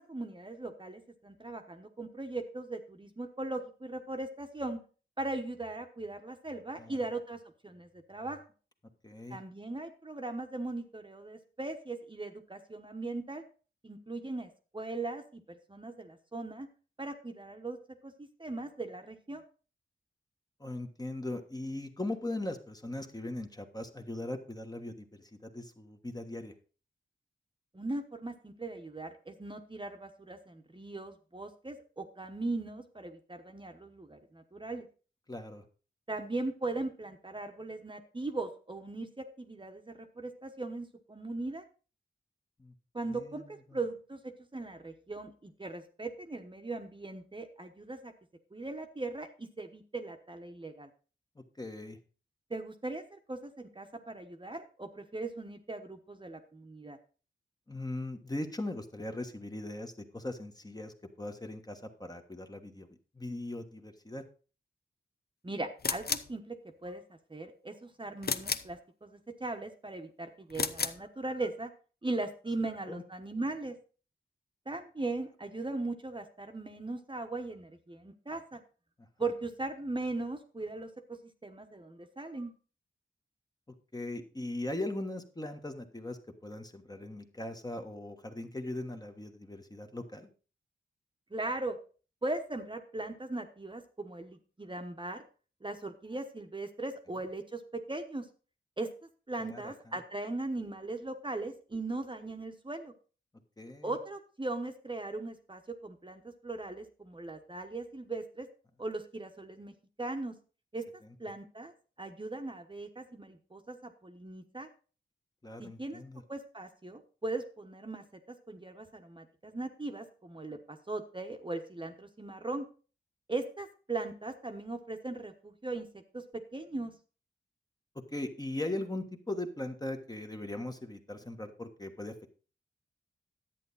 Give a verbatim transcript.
comunidades locales están trabajando con proyectos de turismo ecológico y reforestación para ayudar a cuidar la selva y dar otras opciones de trabajo. Okey. También hay programas de monitoreo de especies y de educación ambiental que incluyen a escuelas y personas de la zona para cuidar a los ecosistemas de la región. Oh, entiendo. ¿Y cómo pueden las personas que viven en Chiapas ayudar a cuidar la biodiversidad de su vida diaria? Una forma simple de ayudar es no tirar basuras en ríos, bosques o caminos para evitar dañar los lugares naturales. Claro. También pueden plantar árboles nativos o unirse a actividades de reforestación en su comunidad. Cuando compres Entiendo. productos hechos en la región y que respeten el medio ambiente, ayudas a que se cuide la tierra y se evite la tala ilegal. Okey. ¿Te gustaría hacer cosas en casa para ayudar o prefieres unirte a grupos de la comunidad? Mm, de hecho, me gustaría recibir ideas de cosas sencillas que puedo hacer en casa para cuidar la bidio biodiversidad. Mira, algo simple que puedes hacer es usar menos plásticos desechables para evitar que lleguen a la naturaleza y lastimen a los animales. También ayuda mucho a gastar menos agua y energía en casa, Ajá. porque usar menos cuida los ecosistemas de donde salen. Okey, ¿y hay algunas plantas nativas que puedan sembrar en mi casa o jardín que ayuden a la biodiversidad local? Claro, puedes sembrar plantas nativas como el liquidambar, las orquídeas silvestres o helechos pequeños. Estas Claro, plantas ajá. atraen animales locales y no dañan el suelo. Okey. Otra opción es crear un espacio con plantas florales como las dalias silvestres o Ah, los girasoles mexicanos. Estas excelente. plantas ayudan a abejas y mariposas a polinizar. Claro, Si tienes entiendo. poco espacio, puedes poner macetas con hierbas aromáticas nativas como el epazote o el cilantro cimarrón. Estas plantas también ofrecen refugio a insectos pequeños. Okey, ¿y hay algún tipo de planta que deberíamos evitar sembrar porque puede afectar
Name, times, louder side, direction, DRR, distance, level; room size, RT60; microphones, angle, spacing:
voice 1, 0.0-4.8 5.2-8.4 9.3-13.4 13.8-16.7 17.0-17.8 18.0-19.4 27.7-34.9 36.1-41.6 42.9-48.1 48.5-50.9 52.5-57.0 65.4-66.6 66.8-67.0 67.3-71.7 72.0-73.8 74.7-78.6 79.2-82.5 91.3-91.8 92.2-95.2 95.6-98.3 98.8-98.9 99.3-102.9 103.8-108.5 108.8-110.4 110.7-110.8 111.2-111.7 112.0-114.7 115.6-116.0 116.3-118.0 118.5-122.7 123.3-125.9 126.1-126.9, right 2 dB, 25° right, 5 dB, 1.1 m, -39 dB
voice 2, 9.0-9.4 20.6-26.5 35.3-35.6 42.6-42.7 43.0-43.8 51.4-52.0 57.7-62.9 63.1-64.2 72.9-73.0 79.0-79.1 83.9-90.3 99.4-99.9 103.6-104.0 115.4-116.2 128.1-132.3, left 1 dB, 20° left, 5 dB, 1.3 m, -39 dB
sound 1, 65.8-66.4 68.2-68.8 70.5-71.0, left 5 dB, 50° left, 0.7 m, -33 dB
10.5 x 8.4 x 4.0 m, 0.36 s
wide cardioid pair, 75°, 20 cm